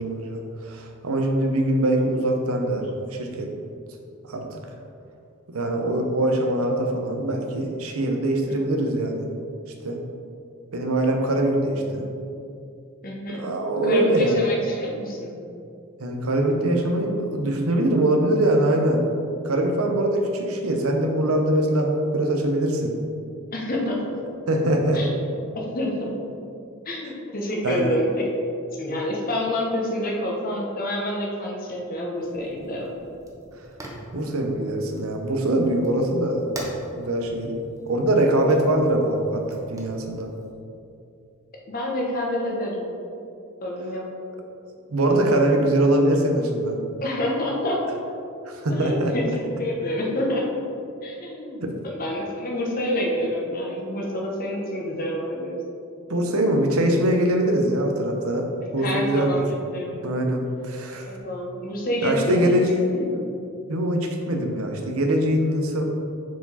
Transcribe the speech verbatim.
olacak. Ama şimdi bir gün belki uzaktan der şirket artık. Yani o, o aşamalarda falan belki şehir değiştirebiliriz yani. İşte benim ailem Karabük'te işte. Hı hı. Aa, o öyle Karabük'te yani. yaşamayı düşünüyor musun? Yani Karabük'te yaşamayı düşünebilirim, olabilir yani, aynen. Karabük falan bu arada küçük şehir. Sen de buralarda mesela hukuk bürosu açabilirsin. Teşekkür ederim Yani teklif için. Yani İstanbul'dan taşınacak olsam muhtemelen ben de kendi şehrime Bursa'ya giderim. Bursa'ya mı gidersin ya? Bursa da büyük, orası da güzel şehir. Orada rekabet vardır ama avukatlık dünyasında. Ben rekabet ederim. Sorun yok. Bu arada Karabük güzel olabilir senin açından. Teşekkür ederim. Ben de seni Bursa'ya beklerim yani. Bursa'da senin için güzel olabilir. Bursa'ya mı? Bir çay içmeye gelebiliriz ya o taraflara. Bursa Her güzel zaman olur. beklerim. Aynen. Her zaman. Bursa'yı Ya işte gezdin mi hiç? geleceğin... Yok, hiç gitmedim ya. İşte geleceğin insan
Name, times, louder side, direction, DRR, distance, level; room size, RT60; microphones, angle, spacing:
voice 1, 0.0-3.5 4.2-4.6 5.5-9.3 9.8-10.0 10.7-12.1 13.3-14.4 16.0-19.0 19.4-22.9 24.5-25.1 27.6-27.9 33.6-33.7 34.1-36.4 37.0-37.5 37.9-40.3 44.9-46.8 48.4-49.1 51.6-51.8 56.1-59.4 60.0-61.1 62.0-62.9 63.7-65.8, right 1 dB, 85° right, 3 dB, 0.8 m, -23 dB
voice 2, 13.0-13.4 13.8-15.3 23.5-24.0 24.9-25.1 25.6-26.1 26.8-28.3 28.7-32.9 41.7-42.8 43.6-44.1 47.0-47.8 48.7-50.5 51.0-55.6 58.8-60.1 61.0-62.6 62.9-63.3, left 1 dB, 45° left, -1 dB, 1.1 m, -28 dB
Fire, 32.2-40.5, right 1 dB, 15° right, 0.8 m, -43 dB
6.3 x 4.7 x 4.1 m, 2.6 s
head